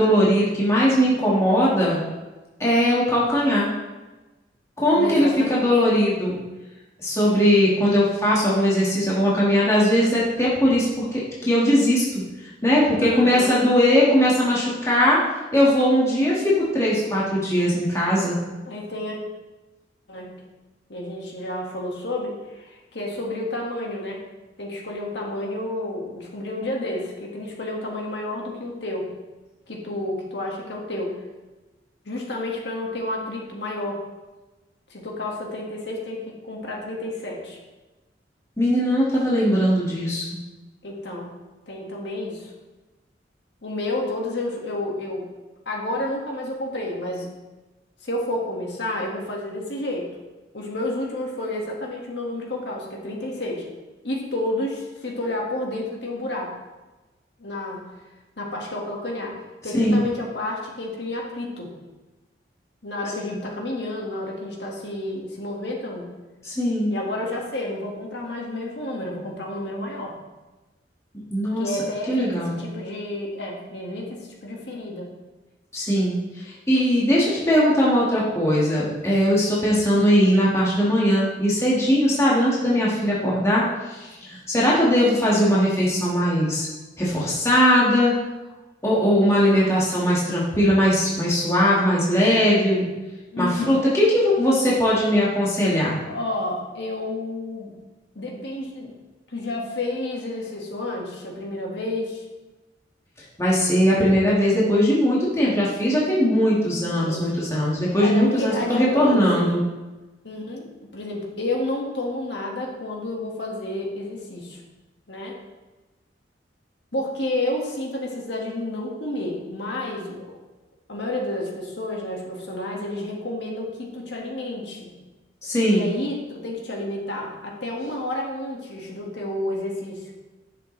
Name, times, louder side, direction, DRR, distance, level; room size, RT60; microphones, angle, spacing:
voice 1, 0.0-2.0 2.6-3.7 4.8-6.4 7.0-12.2 12.6-15.2 15.5-18.4 38.6-40.4 59.8-60.0 63.3-63.4 66.4-66.9 71.3-71.7 72.1-72.6 75.7-76.2 76.4-86.7 87.0-88.1 88.8-92.9 93.4-96.0 103.4-109.6 125.4-125.9, equal, 15° left, -7 dB, 1.8 m, -20 dB
voice 2, 4.9-5.7 13.0-13.6 18.7-19.2 20.1-20.4 20.9-24.2 24.6-29.1 29.7-31.2 32.1-34.0 34.9-37.6 40.8-41.3 41.7-42.5 43.6-45.3 45.7-47.3 48.0-50.1 50.5-53.7 54.0-56.5 57.4-57.9 58.4-61.7 62.8-66.1 66.9-70.2 71.6-75.1 93.3-93.9 96.1-97.7 98.2-98.9 99.3-102.2 106.5-107.4 107.8-109.5 110.2-114.6 115.1-115.4 116.9-120.4 120.9-125.0 125.7-130.1, left 1 dB, 65° left, -1 dB, 1.8 m, -30 dB
10.5 x 6.7 x 3.3 m, 1.2 s
head